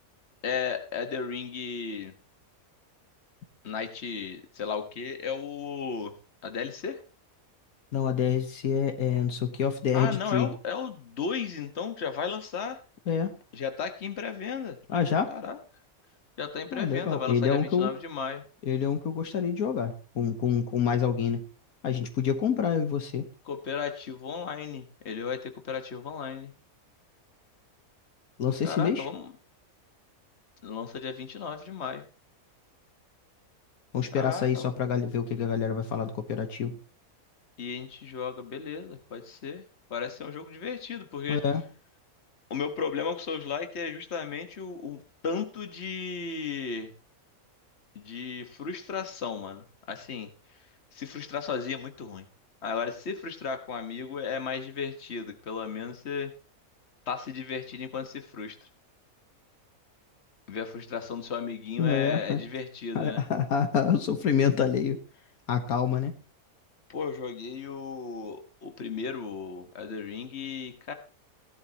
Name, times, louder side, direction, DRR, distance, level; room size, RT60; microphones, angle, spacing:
voice 1, 0.4-2.1 3.6-6.1 6.4-7.0 9.9-12.8 13.5-14.8 15.3-15.6 16.4-18.4 23.4-26.5 28.6-29.3 30.6-32.0 34.1-34.7 37.6-39.6 39.9-41.4 42.5-46.9 47.9-50.3 50.9-52.3 52.6-56.3 57.1-58.7 60.5-63.2 66.9-70.9, left 6 dB, 50° left, 7 dB, 1.7 m, -35 dB
voice 2, 7.9-10.5 13.1-13.3 14.9-15.3 16.7-17.9 18.6-21.4 21.8-23.3 28.4-29.1 33.9-36.7 41.3-41.6 61.8-62.4 62.9-65.0 65.5-66.1, left 7 dB, 80° left, 8 dB, 1.6 m, -27 dB
16.5 x 12.0 x 2.9 m, 0.35 s
omnidirectional pair, 1.5 m